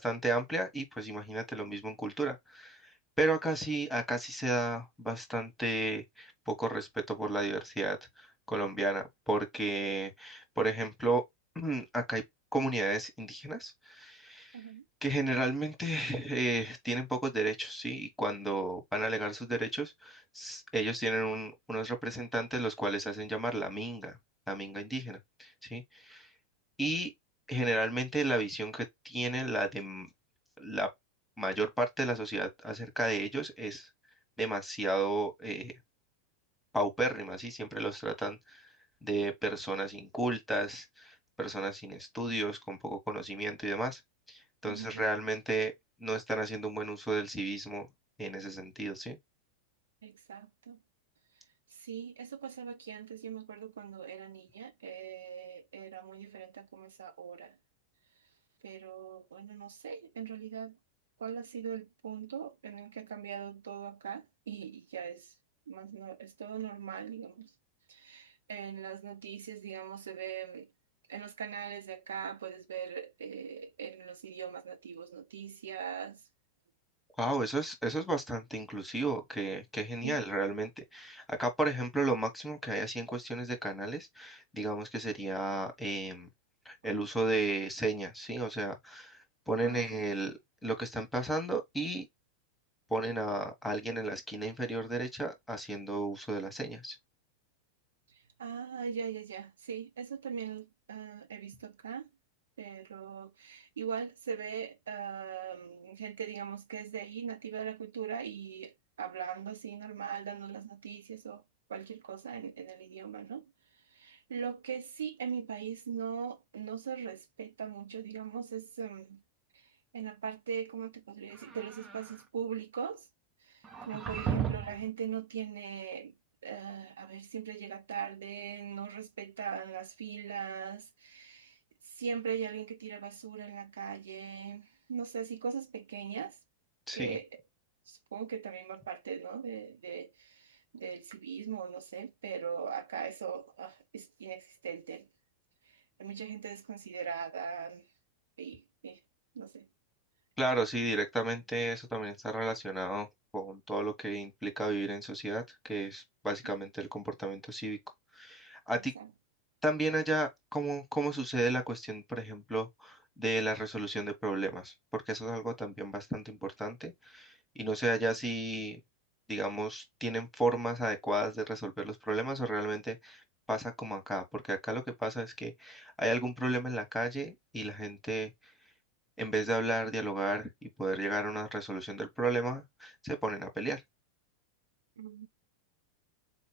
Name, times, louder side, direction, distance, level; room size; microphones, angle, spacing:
voice 1, 0.0-2.9 3.2-11.2 11.5-12.2 12.5-14.6 15.0-24.2 24.5-26.3 26.8-27.1 27.5-30.1 30.6-30.9 31.4-33.9 34.4-35.7 36.7-38.7 39.0-44.0 44.3-45.7 46.0-47.9 48.2-49.2 77.2-86.3 86.6-89.2 89.5-90.3 90.6-92.1 92.9-97.0 136.9-137.2 150.4-153.1 153.3-155.4 155.7-157.8 158.1-158.9 159.6-168.8 169.3-173.2 173.5-178.5 179.2-183.8, right 2 dB, 5° left, 1.4 m, -33 dB
voice 2, 14.5-14.8 44.6-45.1 50.0-50.8 51.7-57.6 58.6-60.8 61.2-65.3 65.7-67.5 67.9-70.7 71.1-76.2 80.0-80.2 89.6-89.9 98.4-102.1 102.6-111.4 111.7-113.4 113.9-119.2 119.5-119.7 119.9-123.1 123.5-126.1 126.4-131.6 131.8-136.4 136.9-137.4 137.9-145.1 146.0-147.9 148.4-149.0 149.3-149.7 158.7-159.1 185.0-185.3, right 7 dB, 65° right, 0.8 m, -40 dB
sound 1, 121.3-122.2 123.6-124.9, right 8 dB, 25° right, 0.7 m, -35 dB
4.2 x 2.9 x 3.2 m
figure-of-eight pair, 90°, 0 cm